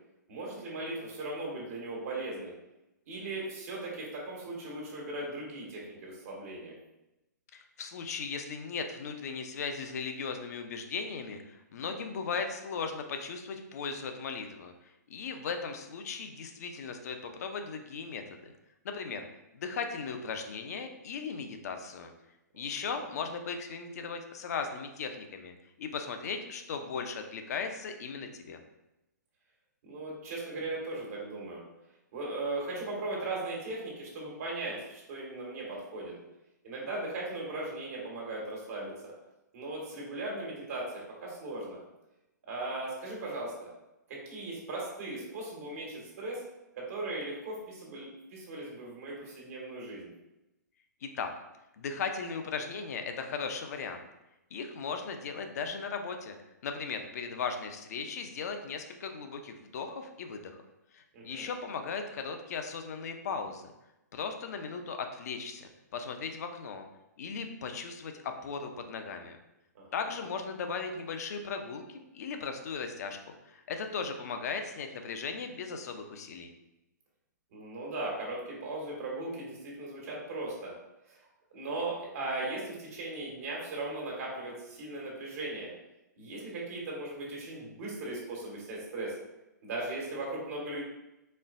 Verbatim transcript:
Может ли молитва все равно быть для него полезной? Или все-таки в таком случае лучше выбирать другие техники расслабления? В случае, если нет внутренней связи с религиозными убеждениями, многим бывает сложно почувствовать пользу от молитвы. И в этом случае действительно стоит попробовать другие методы. Например, дыхательные упражнения или медитацию. Еще можно поэкспериментировать с разными техниками и посмотреть, что больше откликается именно тебе. Ну, вот, честно говоря, я тоже так думаю. Вот, э, хочу попробовать разные техники, чтобы понять, что именно мне подходит. Иногда дыхательные упражнения помогают расслабиться, но вот с регулярной медитацией пока сложно. А, скажи, пожалуйста, какие есть простые способы уменьшить стресс, которые легко вписывали- вписывались бы в мою повседневную жизнь? Итак, дыхательные упражнения– это хороший вариант. Их можно делать даже на работе. Например, перед важной встречей сделать несколько глубоких вдохов и выдохов. Еще Мгм. помогают короткие осознанные паузы. Просто на минуту отвлечься, посмотреть в окно или почувствовать опору под ногами. Также Ага. можно добавить небольшие прогулки или простую растяжку. Это тоже помогает снять напряжение без особых усилий. Ну да, короткие паузы и прогулки действительно звучат просто. Но а если в течение дня все равно накапливается сильное напряжение, есть ли какие-то, может быть, очень быстрые способы снять стресс, даже если вокруг много людей?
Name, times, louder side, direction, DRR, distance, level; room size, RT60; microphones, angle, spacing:
voice 1, 0.3-2.5 3.1-6.8 22.5-22.7 22.9-23.1 29.8-31.6 32.1-36.1 36.6-39.1 39.5-41.8 42.5-43.7 44.1-46.4 46.8-50.1 61.1-61.4 69.7-70.0 77.5-80.7 81.1-81.2 81.5-85.7 86.2-89.1 89.6-90.8, right 2 dB, 55° right, -3 dB, 1.3 m, -38 dB
voice 2, 7.5-14.7 15.1-18.5 18.8-19.2 19.5-22.1 22.5-25.5 25.8-28.6 51.0-51.3 51.8-54.0 54.5-56.4 56.6-60.6 60.9-63.7 64.1-66.8 67.2-69.4 69.9-73.2 73.4-76.5, left 5 dB, 60° left, 6 dB, 0.6 m, -37 dB
4.3 x 3.1 x 2.5 m, 0.92 s
hypercardioid pair, 140°, 10 cm